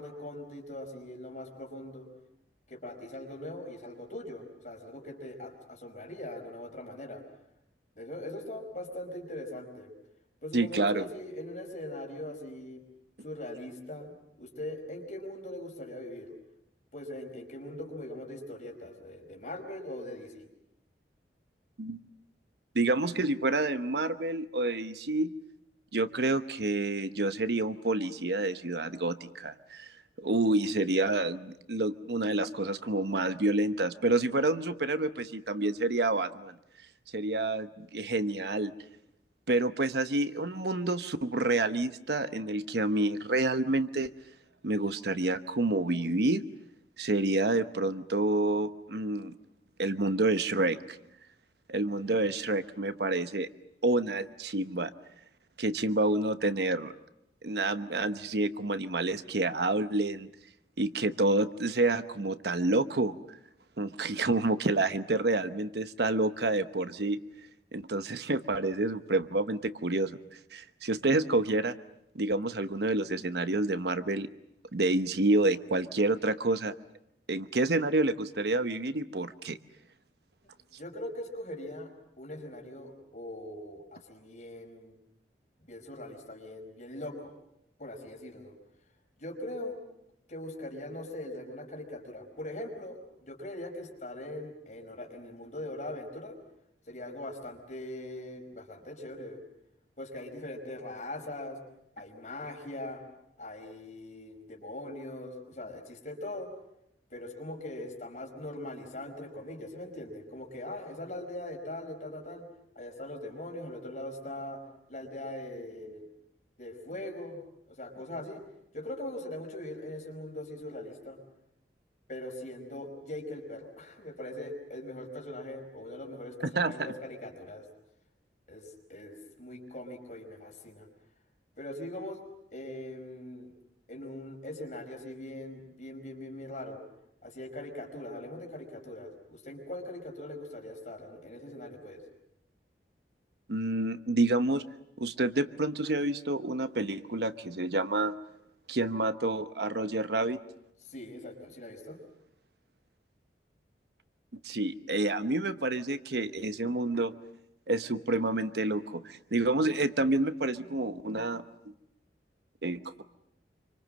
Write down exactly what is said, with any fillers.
recóndito, así en lo más profundo, que para ti es algo nuevo y es algo tuyo, o sea, es algo que te asombraría de alguna u otra manera. Eso, eso está bastante interesante. Pues Sí, supongamos claro. así, en un escenario así surrealista, ¿usted en qué mundo le gustaría vivir? Pues en, en qué mundo, como digamos, de historietas, de, de Marvel o de D C. Digamos que si fuera de Marvel o de D C, yo creo que yo sería un policía de Ciudad Gótica. Uy, sería lo- una de las cosas como más violentas. Pero si fuera un superhéroe, pues sí, también sería Batman. Sería genial. Pero pues así, un mundo surrealista en el que a mí realmente me gustaría como vivir, sería de pronto mm, el mundo de Shrek. El mundo de Shrek me parece una chimba. Qué chimba uno tener na- así como animales que hablen y que todo sea como tan loco, como que, como que la gente realmente está loca de por sí. Entonces me parece supremamente curioso. Si usted escogiera, digamos, alguno de los escenarios de Marvel, de D C o de cualquier otra cosa, ¿en qué escenario le gustaría vivir y por qué? Yo creo que escogería un escenario o así bien, bien surrealista, bien, bien loco, por así decirlo. Yo creo que buscaría, no sé, de alguna caricatura. Por ejemplo, yo creería que estar en, en, Hora- en el mundo de Hora de Aventura sería algo bastante, bastante chévere. Pues que hay diferentes razas, hay magia, hay demonios, o sea, existe todo, pero es como que está más normalizado, entre comillas, ¿sí me entiende? Como que, ah, esa es la aldea de tal, de tal, de tal, allá están los demonios, al otro lado está la aldea de, de fuego, o sea, cosas así. Yo creo que me gustaría mucho vivir en ese mundo así surrealista, pero siendo Jake el perro. Me parece el mejor personaje o uno de los mejores personajes de las caricaturas. Es, es muy cómico y me fascina. Pero así digamos, em, en un escenario así bien, bien, bien, bien, bien raro, así de caricaturas, hablemos de caricaturas. ¿Usted en cuál caricatura le gustaría estar? En, en ese escenario, pues. Mm, digamos, usted de pronto se ha visto una película que se llama ¿Quién mató a Roger Rabbit? Sí, exacto, ¿sí la ha visto? Sí, eh, a mí me parece que ese mundo es supremamente loco. Digamos, eh, también me parece como una, eh,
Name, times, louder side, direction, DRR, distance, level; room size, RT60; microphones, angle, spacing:
voice 1, 0.0-2.1 2.7-7.2 8.0-9.9 10.4-12.8 13.2-16.4 16.9-20.5 30.3-30.4 80.8-81.9 82.2-85.0 85.7-87.3 87.8-88.5 89.2-89.8 90.3-96.4 96.9-99.4 100.0-101.6 102.0-103.0 103.4-106.5 107.1-112.4 112.8-114.6 114.9-116.1 116.6-118.4 118.7-121.2 122.1-127.7 128.5-130.9 131.6-132.2 132.5-133.5 133.9-136.8 137.2-142.0 150.8-152.0, left 1 dB, 45° left, 2 dB, 5.1 m, -41 dB
voice 2, 10.5-11.0 21.8-22.0 22.7-25.3 25.9-29.9 30.2-36.5 37.1-38.7 39.5-44.1 44.6-46.4 47.0-49.3 49.8-51.0 51.7-53.5 53.8-54.9 55.6-56.9 57.4-60.3 60.8-63.2 63.8-67.2 67.7-70.2 70.5-71.7 72.1-74.3 74.7-76.7 77.3-79.6 126.6-126.7 143.5-144.6 145.0-148.1 148.7-150.4 154.4-157.1 157.7-161.4 162.6-163.0, right 2 dB, 70° right, 11 dB, 1.0 m, -28 dB
27.0 x 25.0 x 7.6 m, 0.78 s
head